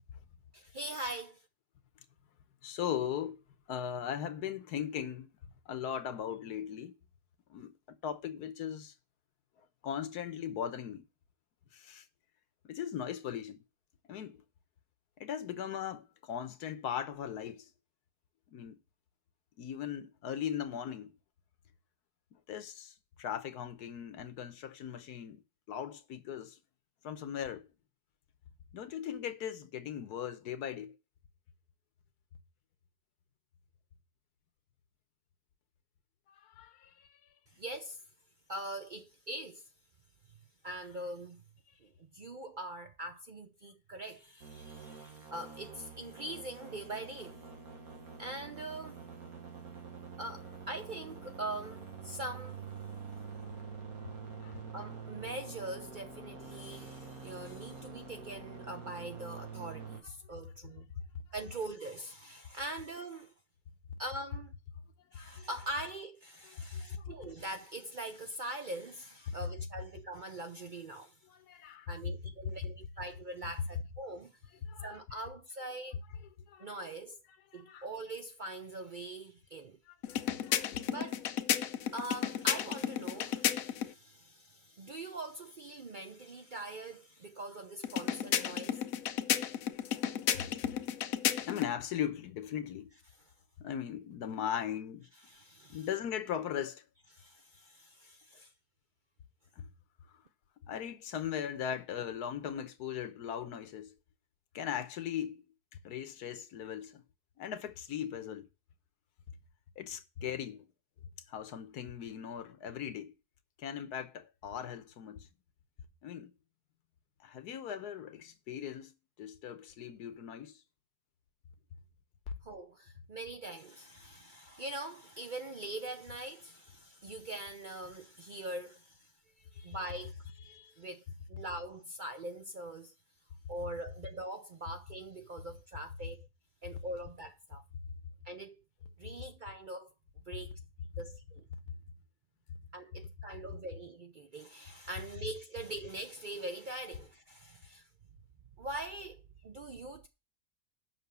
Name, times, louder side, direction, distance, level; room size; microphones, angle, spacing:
voice 1, 0.5-1.4 37.5-38.0 38.5-39.7 40.6-41.4 41.8-47.4 48.2-49.0 50.2-52.6 54.7-60.9 61.3-63.3 64.0-64.5 65.1-71.2 71.9-76.0 76.6-77.2 77.5-79.8 80.6-81.3 81.9-88.8 95.3-95.9 97.1-98.5 122.4-129.1 129.4-131.0 131.3-132.9 133.5-136.2 136.6-137.6 138.2-138.6 139.0-139.9 140.3-140.6 141.0-141.4 142.7-147.9 148.6-150.1, right 1 dB, 50° right, 0.5 m, -43 dB
voice 2, 2.6-3.4 3.7-5.3 5.7-6.9 7.5-8.9 9.8-11.0 11.7-12.1 12.6-13.6 14.1-14.4 15.2-17.7 18.5-18.8 19.6-21.1 22.3-25.4 25.7-26.6 27.0-27.7 28.7-31.0 36.3-37.2 54.0-54.6 61.0-61.1 63.9-64.0 65.1-65.5 66.4-67.3 69.3-69.4 71.2-72.2 72.4-72.6 73.6-73.7 74.6-75.0 76.2-76.9 77.5-77.9 79.9-80.8 90.3-90.7 91.3-92.9 93.6-95.1 95.7-96.8 99.6-99.7 100.7-103.9 104.5-105.4 105.8-107.0 107.4-108.5 109.8-110.7 111.3-113.1 113.6-115.3 116.0-116.3 117.2-118.9 119.2-120.6 122.3-122.4 129.6-129.8 130.5-130.7 137.7-137.8 141.5-141.8, left 9 dB, 90° left, 1.4 m, -39 dB
sound 1, 44.4-60.0, right 5 dB, 70° right, 1.9 m, -46 dB
High Pitch Rhythme, 80.0-83.9 87.8-91.7, left 10 dB, 70° left, 1.1 m, -33 dB
7.0 x 6.0 x 6.9 m
omnidirectional pair, 1.6 m